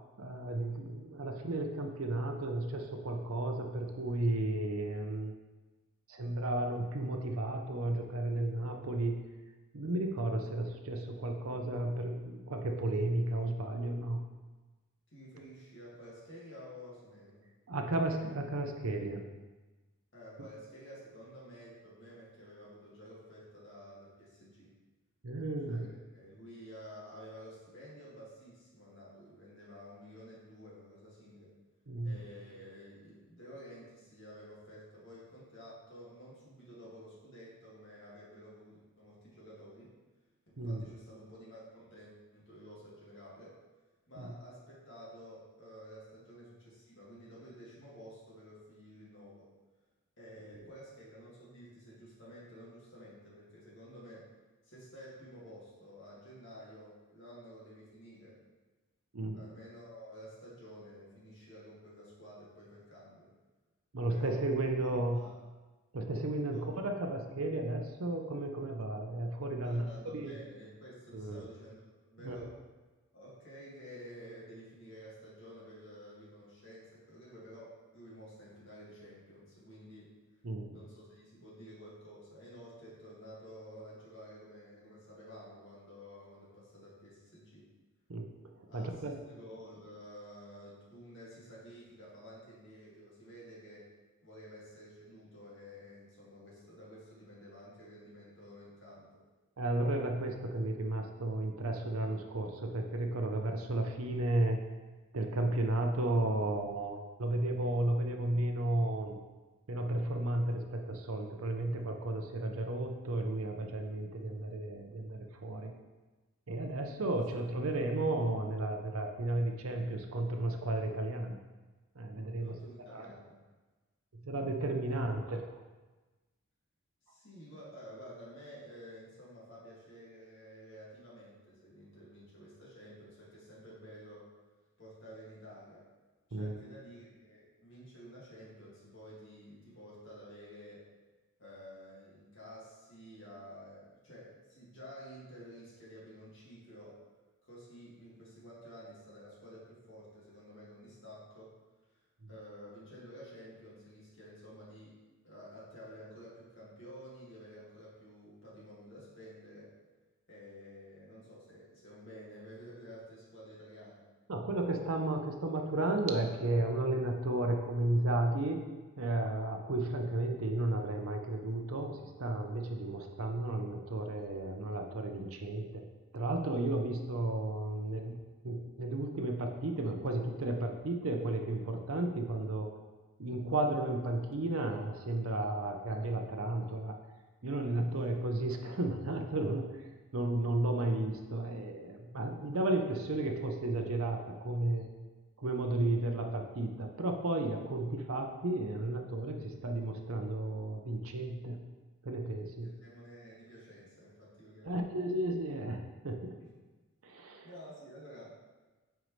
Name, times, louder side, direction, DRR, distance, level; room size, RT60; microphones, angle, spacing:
voice 1, 0.2-5.4 6.1-9.1 9.7-14.2 17.7-19.2 25.2-25.9 31.9-32.2 40.6-40.9 44.2-44.3 59.1-59.4 63.9-65.2 65.9-69.8 70.1-70.4 71.1-71.4 72.2-72.4 80.4-80.7 88.1-89.2 99.6-104.6 105.1-109.2 109.7-115.7 116.5-121.4 122.0-122.6 122.9-123.1 124.2-125.5 136.3-136.5 164.3-168.6 169.0-175.8 176.1-178.1 178.4-182.7 183.2-186.9 187.4-189.6 190.1-194.8 195.4-201.6 202.0-202.7 204.6-206.3 207.0-207.5, right 2 dB, 75° right, 3 dB, 0.7 m, -33 dB
voice 2, 15.1-17.4 20.1-24.7 25.7-31.5 32.0-39.9 40.5-43.6 44.1-49.5 50.2-54.3 54.6-58.4 59.3-63.3 64.1-64.5 65.0-65.4 69.6-71.8 72.1-72.5 73.1-80.1 80.7-87.6 88.7-93.9 94.2-99.2 122.4-123.4 127.1-134.2 134.8-135.9 136.3-140.8 141.4-147.0 147.4-151.5 152.3-155.0 155.2-159.7 160.3-164.1 187.8-187.9 202.5-204.9 206.4-206.5 207.4-208.3, equal, 55° left, -7 dB, 2.2 m, -51 dB
9.1 x 4.7 x 3.2 m, 1.2 s
head